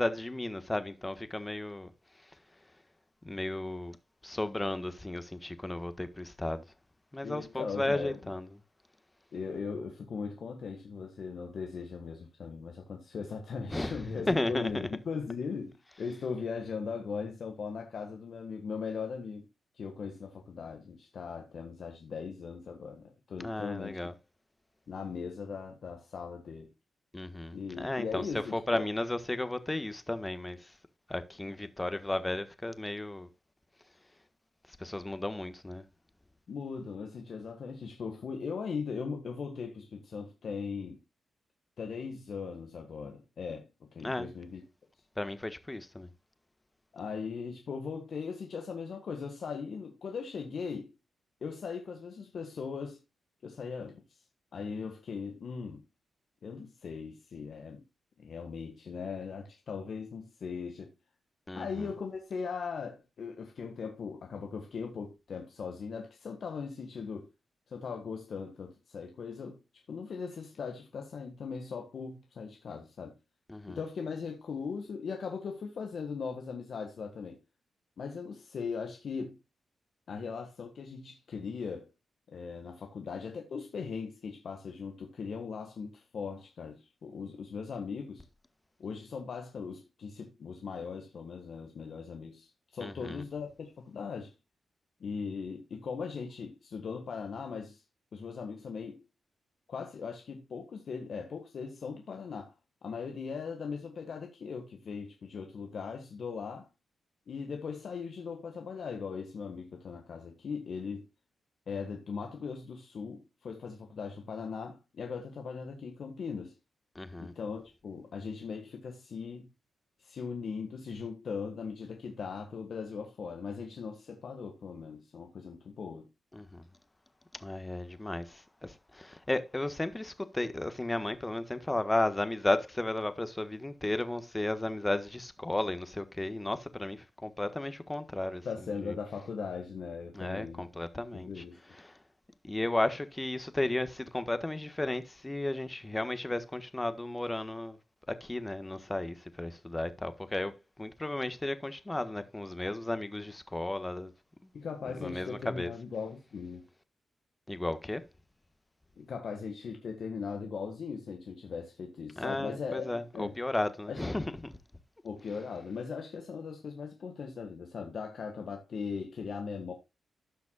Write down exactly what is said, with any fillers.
cidades de Minas, sabe? Então fica meio, meio sobrando, assim, eu senti quando eu voltei pro estado. Mas aos poucos Então, vai cara, ajeitando. eu, eu, eu fico muito contente que você não deseja o mesmo pra mim, mas aconteceu exatamente o mesmo comigo. Inclusive, eu estou viajando agora em São Paulo na casa do meu amigo, meu melhor amigo, que eu conheci na faculdade. A gente tá, tem amizade de dez anos agora, né? Tô Ah, literalmente legal. na mesa da, da sala dele. Uhum. E, É, e é então, se eu isso, for pra tipo, Minas, eu sei que eu vou ter isso também, mas aqui em Vitória, Vila Velha fica meio. As pessoas mudam muito, né? mudam, eu senti exatamente, tipo, eu fui, eu ainda, eu, eu voltei pro Espírito Santo tem três anos agora. É, voltei em É, dois mil e vinte. pra mim foi tipo isso também. Aí, tipo, eu voltei, eu senti essa mesma coisa. Eu saí, quando eu cheguei, eu saí com as mesmas pessoas que eu saía antes. Aí eu fiquei, hum, eu não sei se é realmente, né? Acho que talvez não seja. Aí eu Uhum. comecei a. Eu, eu fiquei um tempo. Acabou que eu fiquei um pouco de tempo sozinho, né? Porque se eu tava me sentindo. Se eu tava gostando tanto de sair coisa, eu, tipo, não vi necessidade de ficar saindo também só por sair de casa, sabe? Então Uhum. eu fiquei mais recluso e acabou que eu fui fazendo novas amizades lá também. Mas eu não sei, eu acho que a relação que a gente cria é, na faculdade, até pelos perrengues que a gente passa junto, cria um laço muito forte, cara. Tipo, os, os meus amigos hoje são basicamente os, princi- os maiores, pelo menos, né, os melhores amigos, são todos Uhum. da época de faculdade. E, e como a gente estudou no Paraná, mas os meus amigos também, quase, eu acho que poucos deles, é, poucos deles são do Paraná. A maioria era da mesma pegada que eu, que veio, tipo, de outro lugar, estudou lá e depois saiu de novo para trabalhar. Igual esse meu amigo que eu tô na casa aqui, ele é da- do Mato Grosso do Sul, foi fazer faculdade no Paraná e agora tá trabalhando aqui em Campinas. Uhum. Então, tipo, a gente meio que fica se, se unindo, se juntando na medida que dá pelo Brasil afora. Mas a gente não se separou, pelo menos. Isso é uma coisa muito boa. Uhum. Ai, é demais. As- é, eu sempre escutei, assim, minha mãe pelo menos sempre falava, ah, as amizades que você vai levar pra sua vida inteira vão ser as amizades de escola e não sei o quê. E nossa, pra mim foi completamente o contrário, Tá assim, sendo a de, da faculdade, né? Eu é, também sinto completamente. isso. E eu acho que isso teria sido completamente diferente se a gente realmente tivesse continuado morando aqui, né, não saísse pra estudar e tal, porque aí eu muito provavelmente teria continuado, né, com os mesmos amigos de escola, E capaz a na gente ter mesma cabeça. terminado igualzinho. Igual o quê? E capaz a gente ter terminado igualzinho se a gente não tivesse feito isso, sabe? É, Mas pois é, é, é. ou é. piorado, né? Acho Ou piorado. Mas eu acho que essa é uma das coisas mais importantes da vida, sabe? Dar a cara pra bater, criar memória.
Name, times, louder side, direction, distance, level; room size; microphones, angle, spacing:
voice 1, 0.0-1.9 3.2-4.0 4.2-6.6 7.1-8.5 13.7-14.9 23.4-24.1 27.1-30.7 31.1-33.3 34.8-35.8 44.0-44.3 45.2-46.1 61.5-61.9 73.5-73.8 92.8-93.2 116.9-117.3 126.3-126.6 127.3-138.4 138.8-138.9 140.1-141.4 141.8-141.9 142.4-147.8 148.1-154.1 155.0-155.7 157.5-158.0 162.2-164.5, left 2 dB, 20° left, 1.4 m, -34 dB
voice 2, 7.2-8.2 9.3-19.5 19.7-24.1 24.9-26.7 27.5-28.9 36.5-41.0 41.8-44.6 46.9-50.9 51.4-53.0 53.4-54.2 54.5-55.8 56.4-57.8 58.2-60.9 61.5-67.3 67.7-73.1 73.7-77.4 78.0-79.4 80.1-81.9 82.3-88.2 88.8-94.3 95.0-97.8 98.1-99.0 99.7-102.5 102.8-106.7 107.3-111.0 111.7-116.5 117.2-119.5 120.0-126.1 138.4-140.7 141.1-141.6 154.5-156.7 159.0-163.4 163.9-164.0 165.0-169.7, left 5 dB, 70° left, 1.6 m, -39 dB
15.5 x 6.0 x 2.4 m
supercardioid pair, 50°, 0 cm